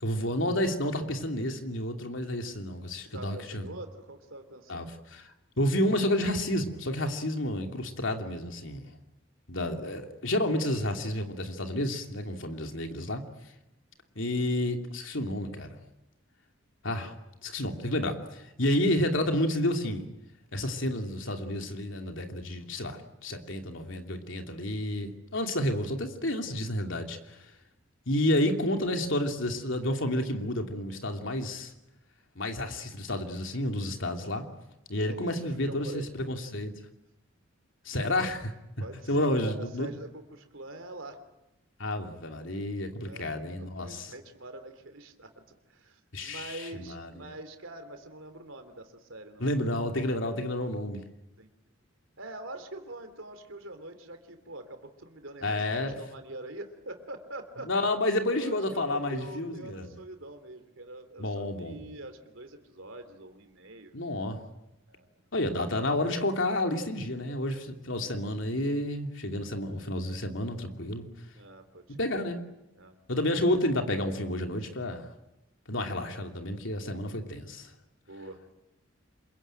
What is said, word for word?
Eu vou voar no Nordeste, não. Eu tava pensando nesse, em outro, mas não é esse não. Que eu assisti- que eu Ah, tava, que eu era tinha. outro? Qual que você estava Ah, pensando? eu vi uma só que era de racismo. Só que racismo incrustado mesmo, assim. Da- é, geralmente esses racismos acontecem nos Estados Unidos, né? Com famílias negras lá. E. Esqueci o nome, cara. Ah, esqueci o nome, tem que lembrar. E aí retrata muito, entendeu? Assim, essas cenas dos Estados Unidos ali, né, na década de, de, sei lá, de setenta, noventa, de oitenta ali. Antes da Revolução, até, até antes disso, na realidade. E aí conta né, a história desse- de uma família que muda para um dos estados mais, mais racista dos Estados Unidos, assim, um dos estados lá. E aí ele Pô, começa a esse viver todo filme esse, esse aí, preconceito. Será? pode Você mora ser, cara. A sede da hoje? Ku Klux Klan é lá. Ave Maria, é complicado, hein? É, Nossa. infelizmente mora naquele estado. Vixe, Mas, Maria. mas, cara, mas você não lembra o nome dessa série, não, né? Lembra, não, tem que lembrar, tem que lembrar o nome. Sim. É, eu acho que eu vou, então, acho que hoje à noite, já que, pô, acabou que tu não me deu nenhuma sugestão É. maneira aí. Não, mas depois a gente volta a Eu falar vou mais de pro filmes, Senhor da cara. Solidão mesmo, que era, eu só Bom, vi, bom. acho que dois episódios, ou um e meio. Não. Aí, tá, tá na hora de colocar a lista em dia, né? Hoje, final de semana aí, chegando semana, no finalzinho de semana, tranquilo. Ah, E pode pegar, crer. né? É. Eu também acho que eu vou tentar pegar um filme hoje à noite pra, pra dar uma relaxada também, porque a semana foi tensa. Boa.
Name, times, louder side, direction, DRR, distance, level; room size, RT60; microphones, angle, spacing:
voice 1, 0.0-3.7 4.7-5.3 5.6-8.9 9.5-13.2 14.2-15.8 16.8-17.1 17.4-20.1 20.5-27.4 28.1-31.7 32.4-34.5 34.9-36.7 37.8-38.5 39.1-39.9 41.8-44.1 46.1-47.1 49.4-51.0 55.4-55.9 57.7-59.9 61.2-61.9 63.9-64.4 65.3-71.1 71.9-72.4 73.1-75.1 75.7-77.7, left 1 dB, 70° left, 4 dB, 2.9 m, -30 dB
voice 2, 3.1-4.9 35.1-36.1 38.8-41.2 43.0-43.3 43.6-49.6 50.5-50.8 51.4-51.5 52.2-57.7 58.3-64.0 64.9-65.3 71.3-72.2 72.7-73.0 78.1-78.5, right 2 dB, 80° right, 7 dB, 3.3 m, -45 dB
27.0 x 23.0 x 9.1 m, 0.92 s
head